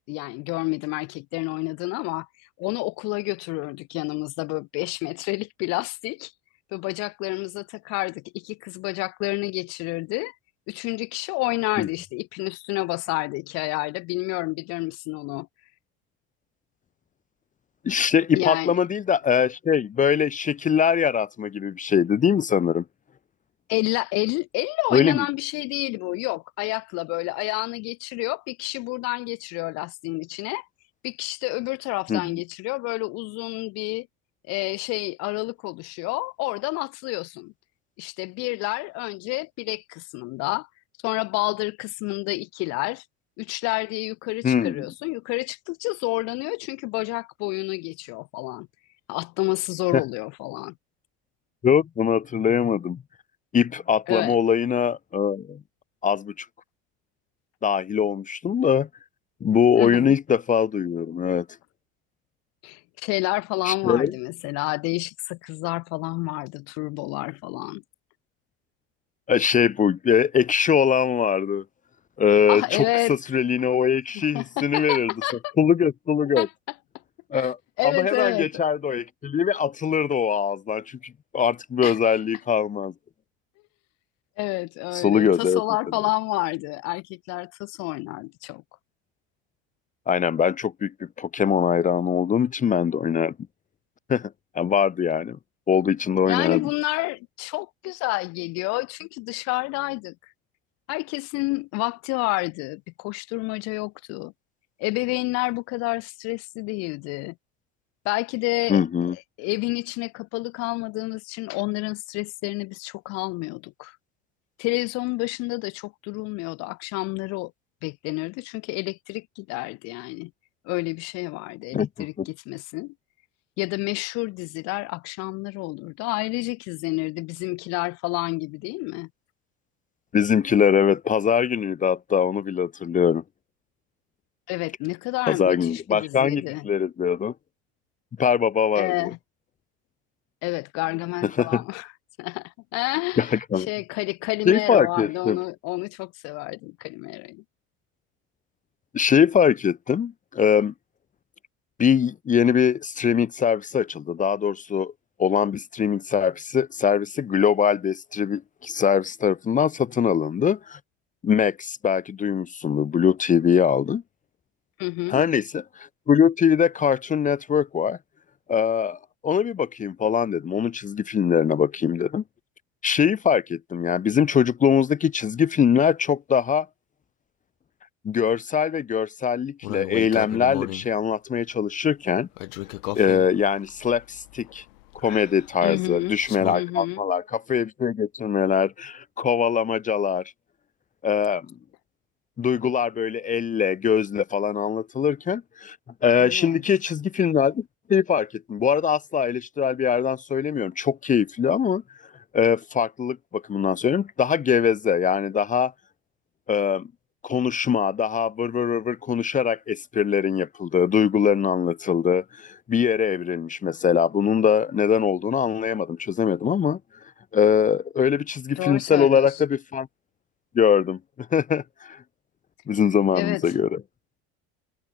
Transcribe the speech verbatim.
Yani görmedim erkeklerin oynadığını ama onu okula götürürdük yanımızda böyle beş metrelik bir lastik. Ve bacaklarımıza takardık. İki kız bacaklarını geçirirdi. Üçüncü kişi oynardı işte ipin üstüne basardı iki ayağıyla. Bilmiyorum bilir misin onu? İşte ip Yani atlama değil de e, şey böyle şekiller yaratma gibi bir şeydi değil mi sanırım? elle, el, elle Öyle mi? oynanan bir şey değil bu. Yok ayakla böyle ayağını geçiriyor. Bir kişi buradan geçiriyor lastiğin içine. Bir kişi de öbür Hı taraftan hı. geçiriyor. Böyle uzun bir e, şey aralık oluşuyor. Oradan atlıyorsun. İşte birler önce bilek kısmında, sonra baldır kısmında ikiler, üçler diye yukarı Hı. çıkarıyorsun. Yukarı çıktıkça zorlanıyor çünkü bacak boyunu geçiyor falan. Atlaması zor oluyor falan. Yok, bunu hatırlayamadım. İp atlama Evet. olayına e, az buçuk dahil olmuştum da bu oyunu ilk defa duyuyorum. Evet. Şeyler falan İşte vardı mesela. Değişik sakızlar falan vardı. Turbolar falan. e, şey bu e, ekşi olan vardı. E, Ah çok kısa evet. süreliğine o ekşi hissini verirdi. Sulu göz, sulu göz. E, ama Evet hemen evet. geçerdi o ekşiliği ve atılırdı o ağızdan. Çünkü artık bir özelliği kalmaz. Evet Sulu öyle. göz, evet, Tasolar hatırladım. falan vardı. Erkekler taso oynardı çok. Aynen, ben çok büyük bir Pokemon hayranı olduğum için ben de oynardım. Ya vardı yani. Olduğu için de Yani oynardım. bunlar çok güzel geliyor. Çünkü dışarıdaydık. Herkesin vakti vardı. Bir koşturmaca yoktu. Ebeveynler bu kadar stresli değildi. Belki Hı de hı. evin içine kapalı kalmadığımız için onların streslerini biz çok almıyorduk. Televizyonun başında da çok durulmuyordu. Akşamları o beklenirdi. Çünkü elektrik giderdi yani. Öyle bir şey vardı. Elektrik gitmesin. Ya da meşhur diziler akşamları olurdu. Ailecek izlenirdi. Bizimkiler falan gibi değil mi? Bizimkiler, evet, pazar günüydü, hatta onu bile hatırlıyorum. Evet, ne kadar Pazar günü. müthiş bir Başka hangi diziydi. diziler izliyordun? Süper Baba Ee, vardı. evet, Gargamel falan. Şey, Kali, Şeyi Kalimera fark vardı. ettim. Onu onu çok severdim Kalimera'yı. Şeyi fark ettim. Ee, bir yeni bir streaming servisi açıldı. Daha doğrusu olan bir streaming servisi servisi global bir streaming servis tarafından satın alındı. Max, belki duymuşsundur. Blue T V'yi aldı. Hı hı. Her neyse. Blue T V'de Cartoon Network var. Ee, ona bir bakayım falan dedim. Onun çizgi filmlerine bakayım dedim. Şeyi fark ettim, yani bizim çocukluğumuzdaki çizgi filmler çok daha görsel ve When görsellikle, I wake up in the eylemlerle bir morning, şey anlatmaya çalışırken I drink a e, coffee, yani slapstick komedi Hı tarzı, hı. Hı düşmeler, hı. kalkmalar, kafaya bir şey geçirmeler, kovalamacalar, e, duygular böyle elle, gözle falan anlatılırken e, Evet. şimdiki çizgi filmlerde şeyi fark ettim. Bu arada asla eleştirel bir yerden söylemiyorum. Çok keyifli ama e, farklılık bakımından söylüyorum. Daha geveze, yani daha e, konuşma, daha vır vır vır vır konuşarak esprilerin yapıldığı, duyguların anlatıldığı bir yere evrilmiş mesela. Bunun da neden olduğunu anlayamadım, çözemedim ama e, öyle bir çizgi Doğru filmsel olarak da söylüyorsun. bir fark gördüm bizim zamanımıza Evet. göre.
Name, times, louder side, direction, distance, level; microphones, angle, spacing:
voice 1, 0.1-2.3 2.6-6.3 6.7-10.3 10.7-15.5 18.3-18.8 23.7-30.6 31.0-34.1 34.5-37.5 38.0-40.7 41.0-43.0 43.4-48.7 49.1-50.7 54.1-54.4 59.8-60.2 62.6-67.8 72.5-73.1 74.1-75.5 76.4-76.5 77.3-77.5 77.8-78.5 81.8-82.0 84.4-88.6 96.2-100.1 100.9-104.3 104.8-107.3 108.0-114.0 114.6-117.5 117.8-120.3 120.6-122.9 123.6-129.1 134.5-136.7 138.8-139.2 140.4-141.9 142.2-147.4 164.8-165.2 185.6-186.2 186.5-187.0 196.2-196.6 218.6-219.4 223.1-223.4, left 24 dB, 60° left, 0.8 m, -29 dB
voice 2, 17.8-22.8 24.9-25.2 32.1-32.2 44.4-44.8 49.9-50.0 51.6-53.0 53.5-55.6 56.0-56.5 57.6-58.9 59.4-61.4 63.6-64.1 69.3-71.6 72.2-75.1 75.6-76.5 77.3-77.6 77.8-81.0 81.3-82.9 84.9-85.6 90.1-90.9 91.2-93.3 94.1-94.3 94.5-95.4 95.7-96.6 108.7-109.1 121.7-121.9 122.2-122.3 130.1-133.2 135.3-137.3 138.2-139.1 141.4-141.6 143.2-143.7 144.5-145.4 148.9-150.7 151.8-154.9 155.2-160.8 161.2-164.0 165.1-168.0 168.5-169.0 169.2-172.2 172.8-176.7 178.0-182.3 182.9-184.6 185.0-190.2 191.0-191.5 192.4-195.8 196.0-197.6 197.9-201.8 202.3-205.7 206.5-206.9 207.2-216.8 217.3-219.9 220.5-222.0 222.7-223.8, left 8 dB, 25° left, 1.1 m, -22 dB
sound 1, 179.6-180.9 182.4-186.6, left 26 dB, 85° left, 2.1 m, -35 dB
supercardioid pair, 125°, 29 cm